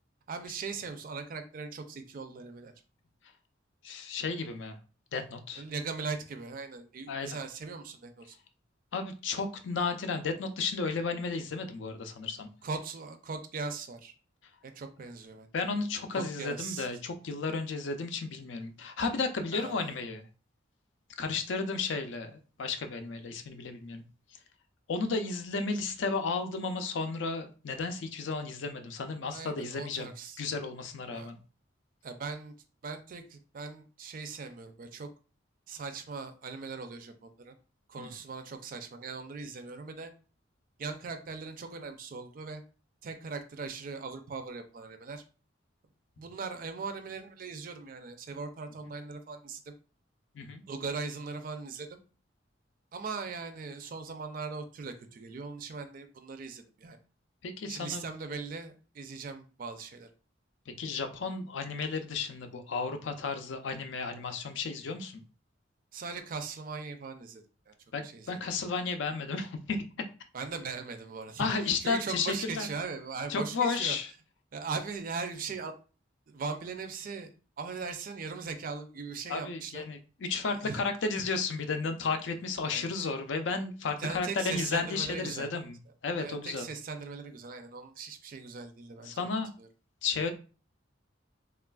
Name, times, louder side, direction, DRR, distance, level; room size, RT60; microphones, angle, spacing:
voice 1, 0.3-2.7 5.6-8.4 12.6-14.1 14.6-15.7 16.1-16.9 19.5-20.0 29.2-30.4 31.1-31.3 32.0-32.5 32.8-35.1 35.7-37.5 37.9-40.1 40.8-42.6 43.0-45.2 46.2-49.7 50.7-52.0 52.9-57.0 57.7-60.1 65.9-67.7 68.0-68.5 70.3-74.0 74.5-75.7 76.3-77.3 77.6-79.8 80.5-80.8 81.2-81.3 82.7-82.9 84.0-85.5 86.2-89.2 89.6-89.7, right 4 dB, 45° right, 7 dB, 0.4 m, -39 dB
voice 2, 3.8-4.8 5.1-5.6 7.1-7.4 8.9-12.5 15.5-20.2 21.2-24.0 24.9-30.1 30.4-31.4 38.0-38.1 50.3-50.6 57.4-58.0 60.8-65.2 67.9-69.8 71.4-72.7 73.3-74.1 79.3-85.8 86.0-86.7 89.1-89.5 90.0-90.3, left 4 dB, 70° left, 7 dB, 0.4 m, -33 dB
3.1 x 2.4 x 2.2 m, 0.36 s
head